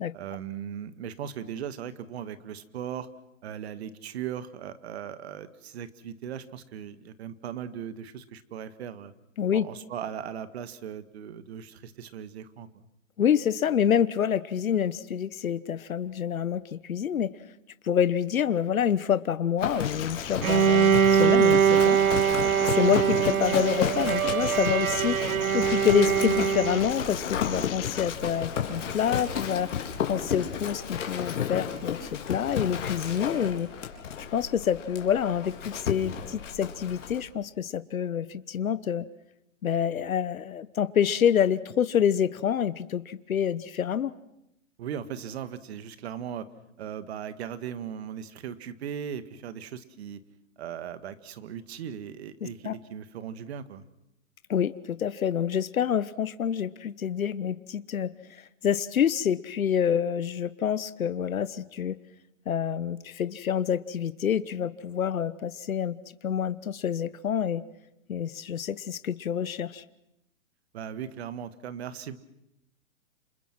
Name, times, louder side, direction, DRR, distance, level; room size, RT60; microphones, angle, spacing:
voice 1, 0.1-3.1 3.4-9.1 9.5-12.8 44.8-46.5 46.8-50.2 50.6-53.8 70.7-72.2, right 9 dB, 50° right, 13 dB, 1.8 m, -38 dB
voice 2, 13.2-17.3 17.8-22.0 22.6-25.2 25.5-29.7 30.1-33.7 34.3-39.1 39.6-44.1 52.4-52.7 54.5-62.0 62.5-66.0 66.2-67.6 68.1-69.8, left 8 dB, 80° left, 15 dB, 1.2 m, -27 dB
Livestock farm animals working animals, 19.6-37.2, left 7 dB, 60° left, 4.2 m, -33 dB
sound 1, 19.8-28.2, left 13 dB, 45° left, 1.2 m, -40 dB
Bowed string instrument, 20.4-27.2, right 8 dB, 80° right, 1.2 m, -23 dB
29.0 x 27.5 x 6.1 m, 0.83 s
hypercardioid pair, 145°, 41 cm